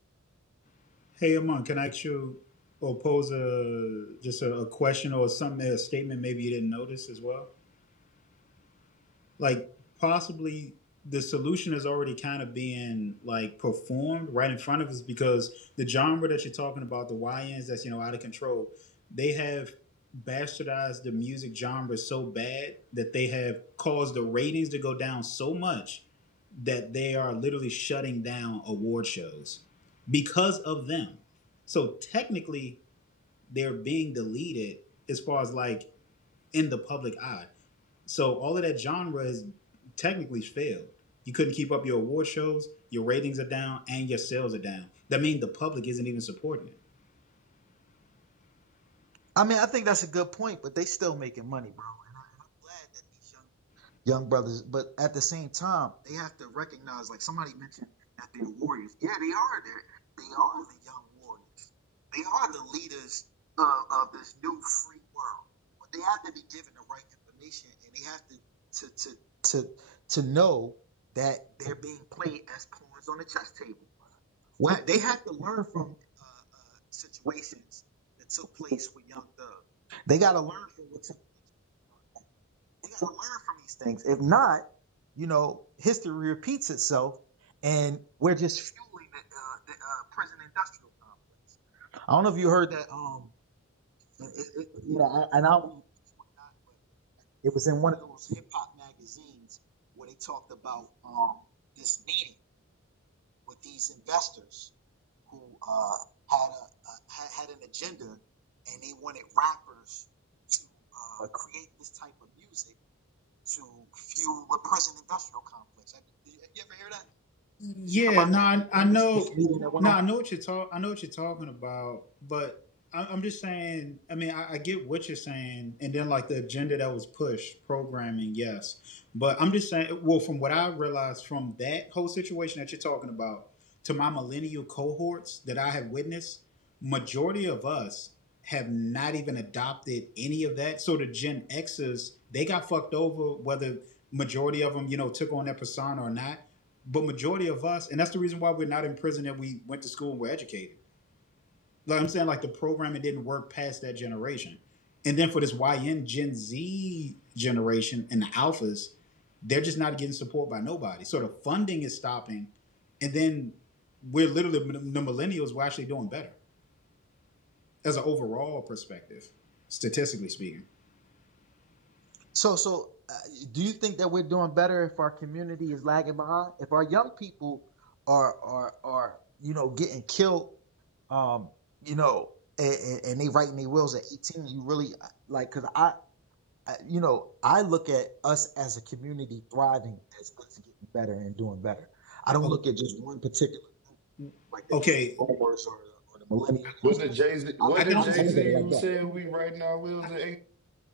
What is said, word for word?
Hey, Amon, can I ask you or pose a just a, a question or something, a statement maybe you didn't notice as well? Like possibly the solution is already kind of being like performed right in front of us because the genre that you're talking about, the Y Ns that's you know out of control, they have bastardized the music genre so bad that they have caused the ratings to go down so much that they are literally shutting down award shows because of them. So technically, they're being deleted as far as like in the public eye. So all of that genre has technically failed. You couldn't keep up your award shows, your ratings are down, and your sales are down. That means the public isn't even supporting it. I mean, I think that's a good point, but they still making money, bro. And I- and I'm glad that these young young brothers, but at the same time, they have to recognize, like somebody mentioned, that they're warriors. Yeah, they are. They're, they are the young warriors. They are the leaders of, of this new free world. But they have to be given the right information, and they have to to to to to know that they're being played as pawns on the chess table. What they have to learn from uh, uh, situations that took place with Young Thug. They got to learn from what took place. They got to learn from these things. If not, you know, history repeats itself, and we're just fueling the, uh, the uh, prison industrial complex. I don't know if you heard that. Um, it, it, you know, I, and I don't know whatnot, but it was in one of those hip hop magazines where they talked about um, this meeting with these investors who uh, had a, a had, had an agenda, and they wanted rappers to uh, create this type of music to fuel the prison industrial complex. Have you, have you ever heard that? Yeah, no, I, I know. No, I know what you're talk. I know what you're talking about, but I, I'm just saying. I mean, I, I get what you're saying, and then like the agenda that was pushed, programming, yes, but I'm just saying. Well, from what I realized from that whole situation that you're talking about, to my millennial cohorts that I have witnessed, majority of us have not even adopted any of that. So the Gen X's, they got fucked over, whether majority of them, you know, took on that persona or not. But majority of us, and that's the reason why we're not in prison, that we went to school and were educated. Like I'm saying, like the programming didn't work past that generation. And then for this Y N Gen Z generation and the alphas, they're just not getting support by nobody. So the funding is stopping. And then we're literally, the millennials were actually doing better as an overall perspective, statistically speaking. So, so uh, do you think that we're doing better if our community is lagging behind? If our young people are are are you know getting killed, um, you know, and, and they writing their wills at eighteen, you really like? Because I, I, you know, I look at us as a community thriving as us getting better and doing better. I don't look at just one particular group, like the okay. Or, or, or the millennials. Wasn't Jay Z? Wasn't Jay Z who said we writing our wills at eighteen?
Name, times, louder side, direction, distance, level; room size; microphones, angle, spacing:
voice 1, 1.2-2.4 2.8-7.5 9.4-9.6 10.0-10.7 11.0-18.7 19.1-19.7 20.1-26.0 26.5-29.6 30.1-31.1 31.7-32.7 33.5-34.7 35.1-35.8 36.5-37.5 38.1-39.5 40.0-40.9 41.3-42.7 42.9-46.7 117.6-119.3 119.8-122.5 122.9-133.4 133.8-136.4 136.8-138.1 138.4-143.8 144.1-146.4 146.8-150.7 151.9-154.6 155.0-158.9 159.4-162.5 163.0-163.5 164.0-166.3 167.8-169.3 169.7-170.6 192.4-192.5 194.2-194.3 194.7-195.1 197.8-198.2, left 3 dB, 35° left, 0.7 m, -30 dB
voice 2, 49.4-52.2 52.6-52.9 54.1-57.9 58.2-59.8 60.2-61.4 62.1-63.2 63.6-64.8 65.2-65.4 65.9-66.6 66.9-67.0 67.4-67.6 67.9-68.2 68.7-69.2 69.4-69.7 70.1-70.7 71.2-72.6 73.1-73.7 74.6-75.9 76.2-76.3 76.9-77.5 78.3-79.6 79.9-81.0 82.9-83.4 83.8-84.6 85.2-87.1 87.6-90.7 91.9-93.3 94.2-95.8 96.4-96.5 97.4-99.5 100.0-101.3 101.8-102.3 103.6-104.7 105.3-106.0 106.3-108.2 108.7-109.6 110.9-111.6 112.0-112.1 113.6-113.8 114.2-115.2 115.5-115.6 116.6-117.0 117.9-118.3 119.3-119.9 172.3-177.6 178.1-180.5 181.1-181.5 181.8-182.3 182.6-185.9 186.7-190.2 190.9-191.8 192.1-193.5 194.5-194.6 195.2-195.9 196.3-196.7 197.6-199.4, right 6 dB, 75° right, 0.5 m, -29 dB
voice 3, 196.8-200.4, right 3 dB, 55° right, 0.8 m, -28 dB
9.0 x 7.6 x 2.8 m
head